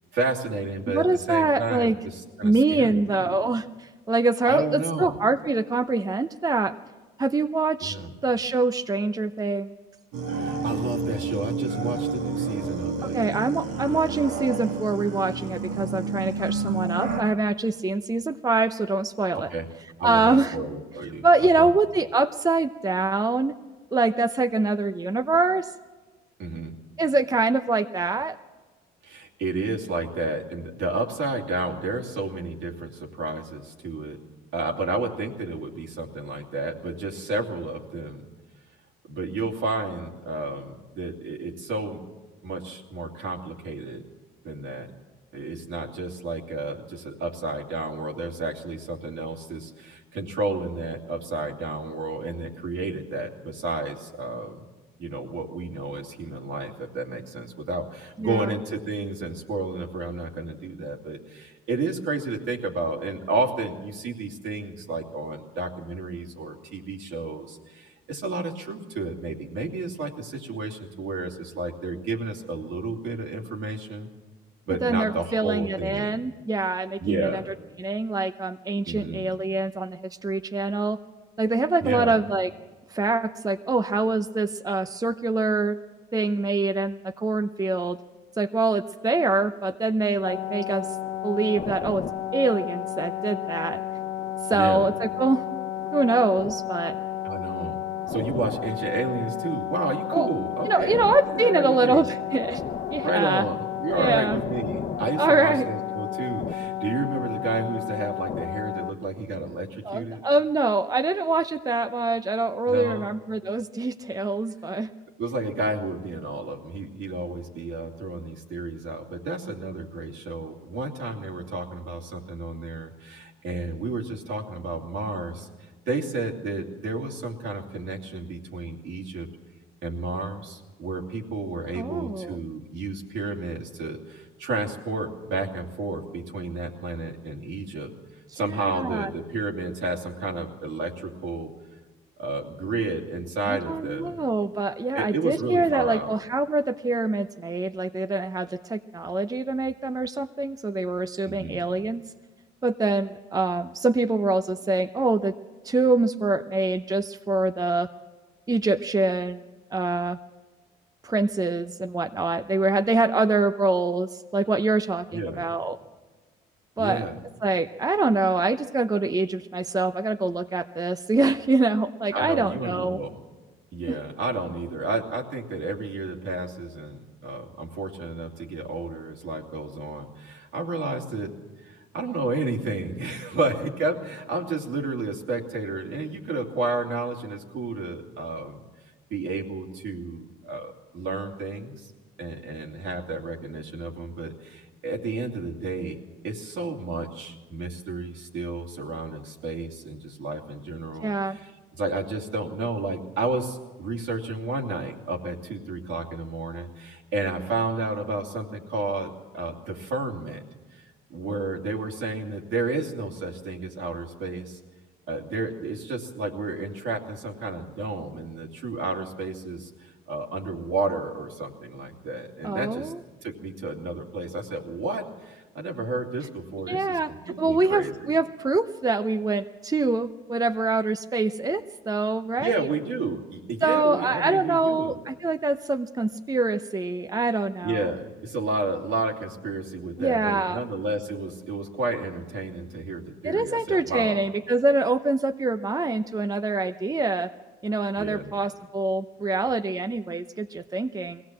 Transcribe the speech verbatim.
fascinating, but What at the does same that, time, like, just kinda scary. mean, though? Like, it's I hard don't it's so know. hard for me to comprehend that. Have you watched Yeah. the show Stranger Things? I love that show, I just watched the new season of it. Okay, I'm wa I'm watching season four, rewatching it because I'm trying to catch someone up. I haven't actually seen season five, so don't spoil it. Okay, I will not Um, spoil it for you, but, you know, okay. with the Upside Down, like, that's, like, another universe? Mhm. Is it kind of like that? It is like that, and the Upside Down, there are so many different surprises to it, uh, but I would think that it would be something like that, but just several of them. But you'll find, um, that it it's so much more complicated than that. I it's not just like, uh, just an upside down world, there's actually something else that's controlling that upside down world and that created that besides, um, you know, what we know as human life, if that makes sense. Without going Yeah. into things and spoiling it for I'm not gonna do that, but it is crazy to think about, and often you see these things like on documentaries or TV shows, it's a lotta truth to it maybe. Maybe it's like the situation to where it's just like they're giving us a little bit of information, But but then not they're the filling whole it thing. in. Yeah, and making it Yeah. entertaining, like, um, Ancient Mhm. Aliens on the History Channel. Like, they have, like, a lot Yeah. of, like, facts, like, "Oh, how was this, uh, circular thing made in the cornfield?" It's like, "Well, it's there," but then they, like, make us believe that, "Oh, it's aliens that did that." So, it's like, Yeah. well, who knows, but I know. So you watch Ancient Aliens too? Wow, you Well, cool. you know you know, Okay, I've you're seen it right a with little me. bit. Right Yeah. on. You're alright Yeah. with me. I used to watch Alright. that show too. Do you remember the guy who used to have, like, the hair that looked like he got Um electrocuted? um, no, I didn't watch it that much, I don't really No? remember those details, but It was like a guy who would be in all of 'em. He he'd always be, uh, throwing these theories out, but that's another great show. One time they were talking about something on there, and we were just talking about Mars. They said that there was some kind of connection between Egypt and Mars, where people were able Oh. to use pyramids to transport back and forth between that planet and Egypt. Somehow the Yeah. the pyramids had some kind of electrical, uh, grid I inside of don't them. know, but, yeah, I It it was did really hear that, far like, well, out. how were the pyramids made? Like, they didn't have the technology to make them or something, so they were assuming Mhm. aliens. But then, um, some people were also saying, "Oh, the tombs weren't made just for the Egyptian, uh, princes and whatnot." They were had they had other roles, like what you're talking Yeah. about. But, Yeah. it's like, I don't know, I just gotta go to Egypt myself, I gotta go look at this, yeah, you know? Like, I I know, don't you ain't gonna know. go. Yeah, I don't either. I I think that every year that passes and, uh, I'm fortunate enough to get older as life goes on, I realized that I don't know anything. Like, I'm I'm just literally a spectator, and you could acquire knowledge, and it's cool to, um, be able to, uh, learn things and and have that recognition of 'em, but at the end of the day, it's so much mystery still surrounding space and just life in general. Yeah. It's like, I just don't know, like, I was researching one night up at two, three o'clock in the morning, and I found out about something called, uh, the firmament, where they were saying that there is no such thing as outer space. Uh, there it's just like we're entrapped in some kind of dome, and the true outer space is, uh, underwater or something like that, and that just Oh? took me to another place. I said, "What? I never heard this before, this is Yeah. Well, completely we have we crazy." have proof that we went to whatever outer space is, though, Yeah, right? we do. Y yeah, So, we I I I mean, don't we know, I do. feel like that's some conspiracy, I don't know. Yeah, it's a lotta lotta conspiracy with that, but Yeah. nonetheless, it was it was quite entertaining to hear the It is theory. I said, entertaining "Wow." because then it opens up your mind to another idea, you know, another Yeah. possible reality anyways, gets you thinking.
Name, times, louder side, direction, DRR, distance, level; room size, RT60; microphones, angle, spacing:
voice 1, 0.1-3.4 4.5-5.2 7.8-8.1 10.4-13.2 19.3-19.7 20.0-21.3 21.6-21.7 26.4-26.7 29.0-34.2 34.5-38.3 39.1-42.0 42.4-44.0 44.4-44.9 45.3-54.7 55.0-74.1 74.7-76.2 77.0-77.5 78.9-79.2 81.8-82.1 94.5-94.9 97.2-97.8 98.1-101.0 101.3-102.1 103.0-110.2 112.6-113.0 115.2-125.5 125.9-129.3 129.8-137.9 138.3-141.5 142.2-144.2 144.9-146.1 151.2-151.6 165.1-165.4 166.8-167.2 172.1-173.2 173.7-181.3 181.6-188.6 189.1-191.9 192.2-196.0 196.2-201.5 201.8-210.4 210.7-210.8 211.1-214.6 215.1-222.9 223.2-228.2 232.4-234.9 237.6-244.2 248.0-248.3, right 3 dB, 70° right, -1 dB, 2.8 m, -31 dB
voice 2, 0.9-2.0 2.4-6.7 7.2-8.0 8.2-9.7 13.0-19.5 20.0-20.5 21.2-23.5 23.9-25.7 27.0-28.4 58.2-58.5 74.8-77.4 77.8-81.0 81.4-82.5 82.9-85.8 86.1-88.0 88.4-90.9 91.2-92.0 92.3-93.8 94.5-95.4 95.9-97.0 100.1-100.3 100.7-102.6 102.9-103.4 104.0-104.4 105.2-105.7 109.8-114.9 131.7-132.4 138.6-139.1 143.5-152.0 152.6-155.3 155.6-157.9 158.5-159.4 159.7-160.2 161.0-165.8 166.8-167.1 167.4-173.0 173.9-174.0 201.0-201.4 222.4-223.0 226.7-227.1 227.4-232.7 233.6-237.9 240.0-240.6 243.2-247.3 247.6-251.2, right 3 dB, 20° right, 9 dB, 0.7 m, -24 dB
sound 1, 10.1-17.2, right 4 dB, 85° right, 1.8 m, -29 dB
sound 2, 90.2-108.9, left 11 dB, 40° left, 1.1 m, -32 dB
21.5 x 17.0 x 7.5 m, 1.3 s
supercardioid pair, 70°, 20 cm